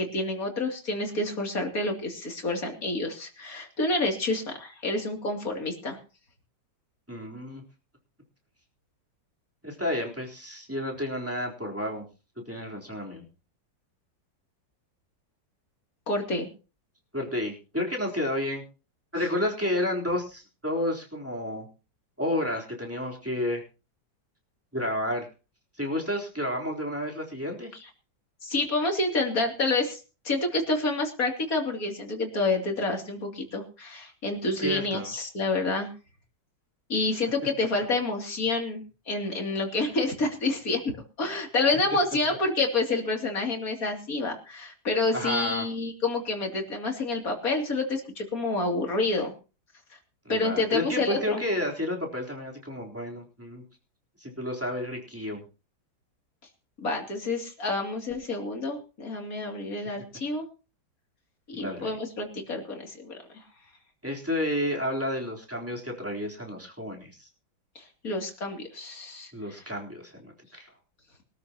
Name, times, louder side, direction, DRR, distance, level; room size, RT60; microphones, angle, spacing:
voice 1, 0.0-6.0 16.1-16.5 28.4-35.9 36.9-40.8 41.2-49.3 50.3-51.4 56.8-60.4 61.5-63.2 68.0-69.6, left 2 dB, 45° left, 2 dB, 3.4 m, -28 dB
voice 2, 7.1-7.6 9.6-12.0 12.5-13.2 17.1-18.6 19.1-21.7 22.2-23.6 24.7-25.3 25.8-27.7 34.6-35.1 45.1-45.7 50.3-53.6 54.2-55.4 61.5-61.9 64.0-67.3 69.3-70.7, left 1 dB, 5° right, -1 dB, 3.8 m, -31 dB
23.5 x 13.5 x 3.0 m, 0.34 s
omnidirectional pair, 2.1 m